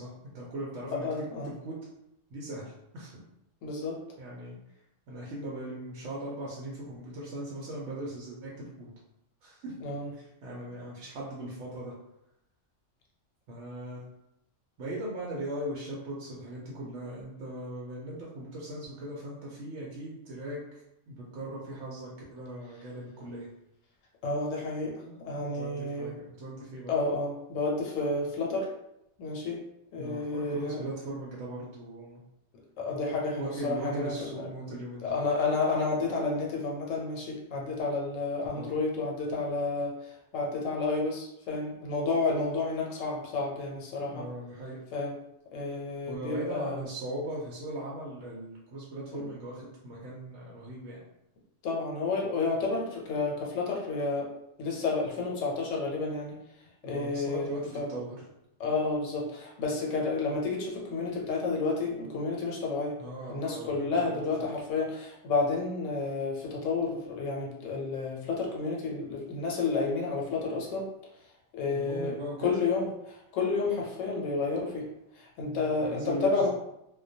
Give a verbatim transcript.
صح؟ انت كل اللي بتعرفه انك اه تكتب اه كود، دي سهل. بالظبط. يعني انا اكيد ما ب- مش هقعد اربع سنين في كمبيوتر ساينس مثلا بدرس ازاي اكتب كود. اه يعني ما فيش حد بالفضل ده. ف بعيدا بقى عن الاي اي والشات بوتس والحاجات دي كلها، انت بما ان انت في كمبيوتر ساينس وكده، فانت في اكيد تراك بتجرب فيه حظك كده جانب الكلية. اه دي حقيقة بتودي في يعني. حاجة، بتودي في ايه بقى؟ اه اه بودي في فلاتر. ماشي. اه، حوار كروس آه، بلاتفورمنج ده برضه دي حاجة حلوة واكل الصراحة واكل جانب السوق ال... موت اليومين دول. انا انا انا عديت على النيتف عامة. ماشي، عديت على اه، الاندرويد وعديت على وعديت على اي او اس. فاهم الموضوع الموضوع هناك صعب صعب يعني الصراحة. اه، دي حقيقة. فاهم. آه وبعيدا عن بيبقى الصعوبة في سوق العمل، الكروس بلاتفورمنج واخد مكان رهيب يعني. طبعا هو هو يعتبر ك... كفلتر هي لسه ألفين وتسعتاشر غالبا يعني. اه، بس لغاية آه، دلوقتي ف بتتطور. اه بالظبط. بس كد... لما تيجي تشوف الكوميونتي بتاعتها دلوقتي، الكوميونتي مش طبيعية. اه، الناس اه، رهيب كلها رهيب دلوقتي طبعا. حرفيا. وبعدين آه، في تطور يعني الفلاتر كوميونتي، الناس اللي قايمين على فلاتر اصلا بومينج آه، بقى وكده. كل يوم كل يوم حرفيا بيغيروا فيه. انت انت بالذات متابع الويب.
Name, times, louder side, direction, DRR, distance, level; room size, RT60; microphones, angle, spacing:
voice 1, 0.0-1.1 1.4-1.9 2.3-3.2 4.2-4.6 5.1-8.9 9.4-9.7 10.1-11.9 13.5-14.1 14.8-20.6 21.1-23.5 25.0-26.9 29.9-32.2 33.3-35.2 38.5-38.7 44.0-44.8 46.1-51.0 56.8-58.3 63.0-64.5 71.7-72.5 75.4-76.5, right 1 dB, 75° right, -5 dB, 0.9 m, -39 dB
voice 2, 0.9-1.5 3.6-4.0 9.8-10.1 24.2-26.1 26.9-28.7 29.2-29.6 29.9-30.8 32.8-34.3 35.0-44.3 44.9-45.1 45.5-46.8 49.1-49.3 51.6-54.3 54.6-56.4 56.8-57.9 58.6-62.9 63.3-70.9 71.5-74.9 75.1-76.5, left 3 dB, 90° left, -1 dB, 1.0 m, -31 dB
2.2 x 2.1 x 2.6 m, 0.85 s
omnidirectional pair, 1.3 m